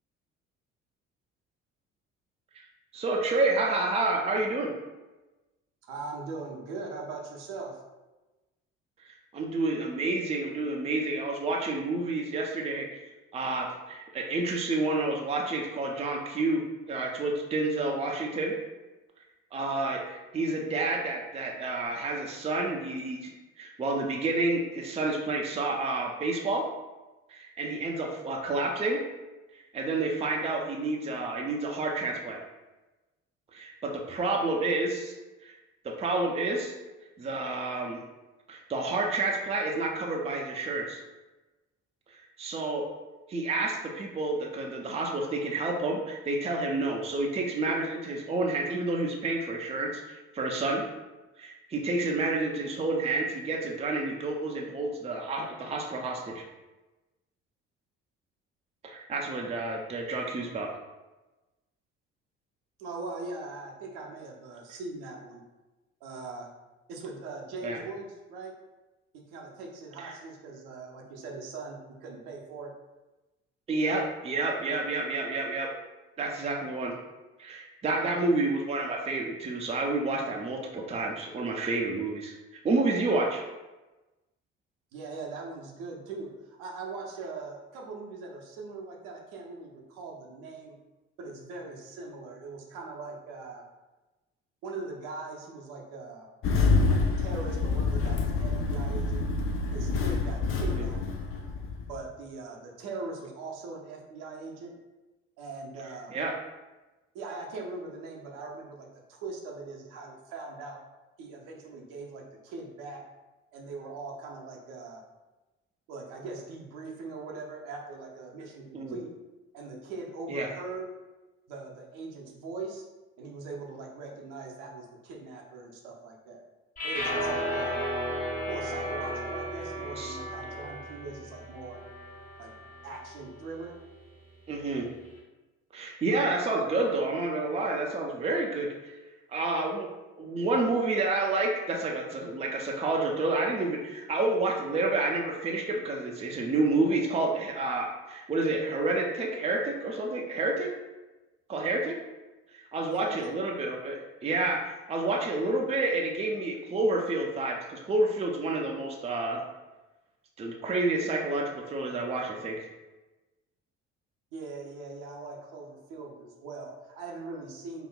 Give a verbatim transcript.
So Trey, how how how, how are you doing? I'm doing good. How about yourself? I'm doing amazing. I'm doing amazing. I was watching movies yesterday. Uh, an interesting one I was watching is called John Q. Uh, it's with Denzel Washington. Uh, he's a dad that that uh, has a son. He, he's well, in the beginning, his son is playing so, uh, baseball, and he ends up uh, collapsing. And then they find out he needs a he needs a heart transplant. But the problem is, the problem is the um, the heart transplant is not covered by his insurance. So he asks the people, the, the, the hospital, if they can help him. They tell him no. So he takes matters into his own hands, even though he was paying for insurance for his son. He takes his matters into his own hands. He gets a gun and he goes and holds the the hospital hostage. That's what uh, the John Q's about. Oh well, yeah, I think I may have uh, seen that one. Uh, it's with uh, James Yeah. Woods, right? He kind of takes it hostage because, uh, like you said, his son he couldn't pay for it. Yep, yep, yep, yep, yep, yep, yep. That's exactly the one. That that movie was one of my favorite too. So I would watch that multiple times. One of my favorite movies. What movies do you watch? Yeah, yeah, that one's good too. I, I watched uh, a couple of movies that are similar like that. I can't really recall the name, but it's very similar. It was kind of like uh, one of the guys. He was like uh, like a terrorist, but one of the guys was an F B I agent. His kid got kidnapped, but the uh, the terrorist was also an F B I agent, and uh, Yeah. yeah, I can't remember the name, but I remember like the twist of it is how he found out he eventually gave like the kid back, and they were all kind of like uh like I guess debriefing or whatever after like a mission Mhm. complete, and the kid Yeah. overheard the the agent's voice, and he was able to like recognize that was the kidnapper and stuff like that. It, it's it's like uh more psychological, I guess, more than like how John Q is. It's like more like action thriller. hmm Yeah, that sounds good though. I'm not gonna lie, that sounds very good. Uh, one movie that I like that's like a like a psychological thriller. I didn't even I only watched a little bit. I never finished it because it's it's a new movie. It's called uh what is it? Heretic, Heretic or something? Heretic? Called Heretic? I was watching a Heretic. little bit of it. Yeah, I was watching a little bit and it gave me Cloverfield vibes because Cloverfield's one of the most uh the craziest psychological thrillers I watched. I think. Yeah, yeah, yeah. I like Cloverfield as well. I haven't really seen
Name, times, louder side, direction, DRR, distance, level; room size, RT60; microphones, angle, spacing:
voice 1, 2.9-4.7 9.3-13.0 13.3-18.5 19.5-23.3 23.6-26.7 27.3-29.0 29.7-32.4 33.5-35.1 35.4-35.6 35.8-36.7 37.2-38.0 38.5-41.0 42.4-42.9 43.3-50.8 51.4-56.4 58.8-60.7 67.6-67.8 70.0-70.1 73.7-75.7 76.2-76.9 77.4-82.3 82.6-83.4 100.7-100.9 106.1-106.3 118.7-118.9 120.3-120.5 130.0-130.2 134.5-134.9 135.7-138.9 139.3-139.9 140.2-150.7 151.5-152.0 152.5-159.4 160.4-162.6, right 2 dB, 20° right, 1 dB, 0.5 m, -29 dB
voice 2, 5.8-7.8 62.8-65.4 66.0-66.5 66.9-68.6 69.1-72.7 84.9-90.8 91.2-93.6 94.6-96.3 96.9-99.2 99.7-101.0 101.9-104.7 105.4-106.1 107.1-110.8 111.2-113.0 113.5-115.0 115.9-119.1 119.5-120.9 121.5-122.8 123.2-126.4 126.8-127.8 128.5-131.8 132.4-132.5 132.8-133.7 152.9-153.3 164.3-167.9, right 3 dB, 65° right, 0 dB, 0.7 m, -41 dB
Engine starting, 96.4-102.0, left 4 dB, 40° left, 0.5 m, -27 dB
sound 1, 126.8-133.0, equal, 25° left, 1.3 m, -34 dB
4.7 x 2.4 x 2.2 m, 1.1 s
figure-of-eight pair, 50°, 35 cm